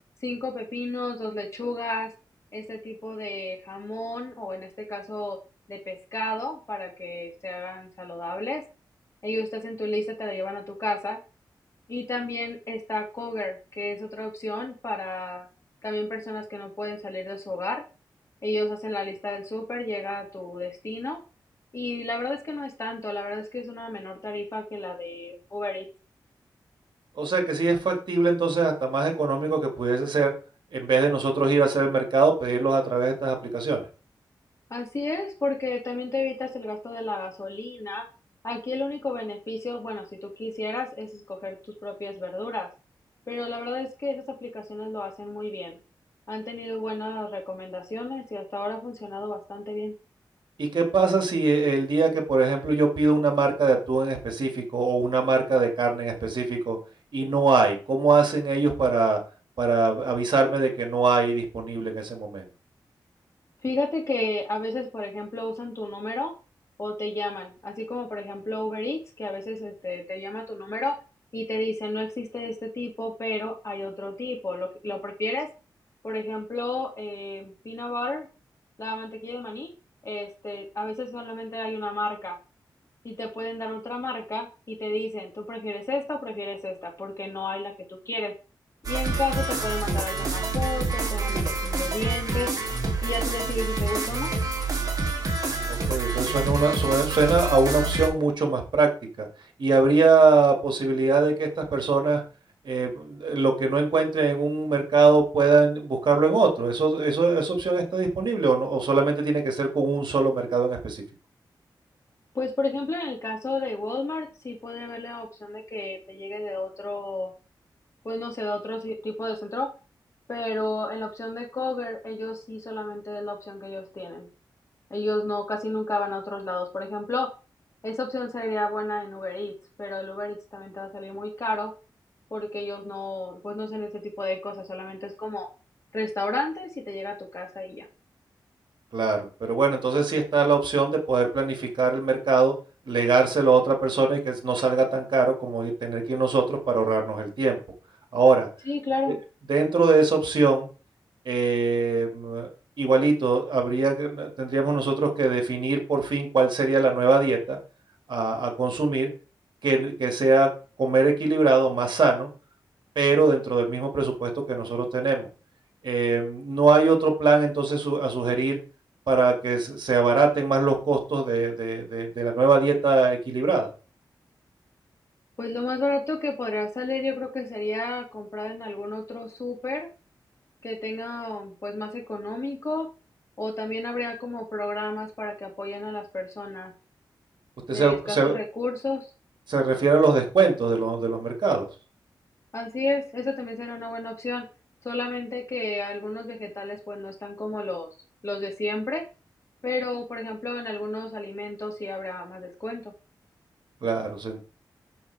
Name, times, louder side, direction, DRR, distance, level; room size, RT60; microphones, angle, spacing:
voice 1, 0.2-2.1 2.5-5.4 5.7-8.6 9.2-11.2 11.9-15.5 15.8-17.8 18.4-21.2 21.7-25.9 34.7-38.1 38.4-41.6 41.8-42.7 43.3-45.8 46.3-49.9 63.6-66.3 66.8-71.0 71.3-75.5 76.0-78.3 78.8-79.7 80.0-82.4 83.0-88.3 88.9-92.5 93.0-94.3 112.3-117.3 118.0-119.7 120.3-124.3 124.9-127.3 127.8-129.5 129.8-131.7 132.3-135.5 135.9-137.9 148.7-149.2 175.4-179.9 180.6-182.9 183.4-186.7 187.7-189.1 192.5-194.4 194.8-197.9 198.2-199.0 199.6-202.9, left 2 dB, 35° left, 2 dB, 2.5 m, -32 dB
voice 2, 27.2-30.3 30.7-33.8 50.6-56.8 57.1-59.2 59.6-62.4 95.7-98.9 99.2-99.3 99.6-102.2 102.6-111.0 138.9-142.5 142.9-147.6 148.1-148.5 149.5-150.7 151.3-152.5 152.8-157.6 158.1-159.1 159.6-160.5 160.8-162.3 163.0-165.3 165.8-168.6 169.1-173.7 187.7-188.3 189.5-191.7 203.8-204.4, right 4 dB, 70° right, 4 dB, 2.1 m, -22 dB
sound 1, 88.8-98.1, right 3 dB, 50° right, 2.7 m, -27 dB
7.0 x 7.0 x 3.5 m, 0.34 s
wide cardioid pair, 80°, 8 cm